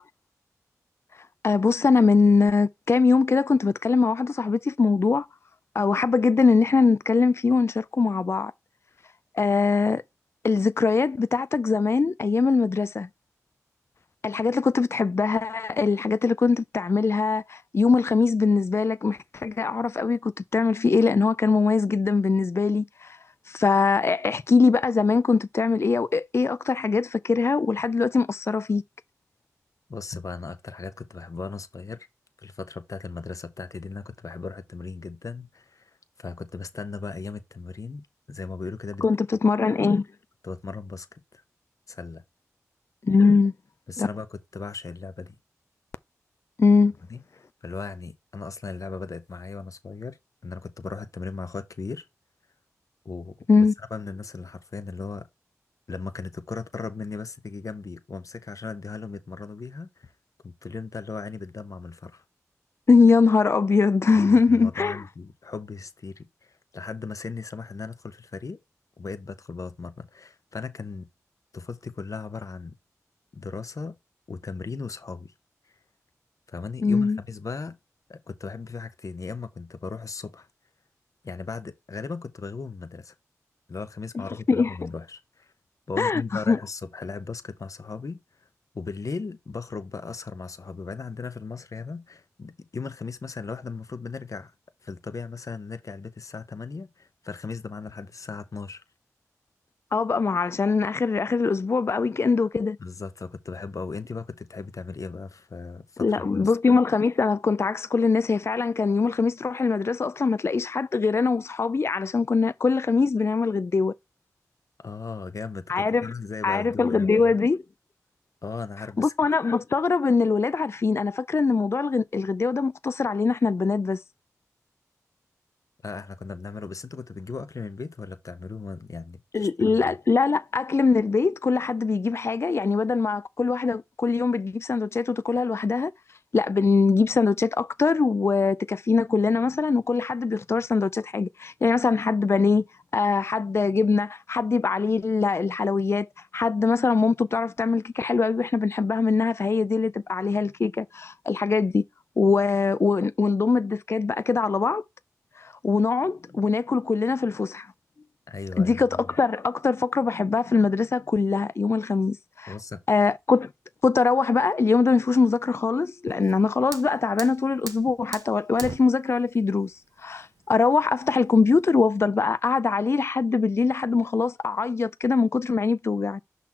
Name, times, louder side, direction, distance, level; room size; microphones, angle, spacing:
voice 1, 1.2-5.3 5.7-8.5 9.3-10.0 10.4-13.1 14.2-23.2 23.5-28.8 39.0-40.1 43.0-43.5 44.0-44.1 46.6-46.9 53.5-53.7 62.9-65.0 76.8-77.2 84.5-84.7 86.0-86.6 99.9-102.8 106.0-113.9 115.7-116.1 116.4-117.6 119.0-124.0 129.3-135.9 136.3-142.6 142.9-146.1 146.3-151.8 152.2-154.8 155.4-157.7 158.6-162.6 162.9-163.5 163.8-176.2, left 4 dB, 45° left, 0.3 m, -22 dB
voice 2, 29.9-32.1 32.4-39.0 40.4-41.4 41.9-42.2 43.9-45.4 47.1-50.2 50.4-52.0 53.0-53.3 53.9-55.3 55.9-60.1 60.4-62.2 64.1-68.6 69.0-71.1 71.5-72.7 73.3-73.9 74.3-75.3 76.5-77.8 78.1-80.5 81.2-83.1 83.7-85.5 85.9-88.5 88.7-94.5 94.8-98.8 102.8-106.5 114.8-117.3 118.4-119.1 125.8-129.9 158.3-158.7 162.5-162.8, left 4 dB, 60° left, 0.9 m, -37 dB
Fire, 166.1-172.0, right 5 dB, 85° right, 0.9 m, -42 dB
5.9 x 4.0 x 4.2 m
cardioid pair, 40°, 6 cm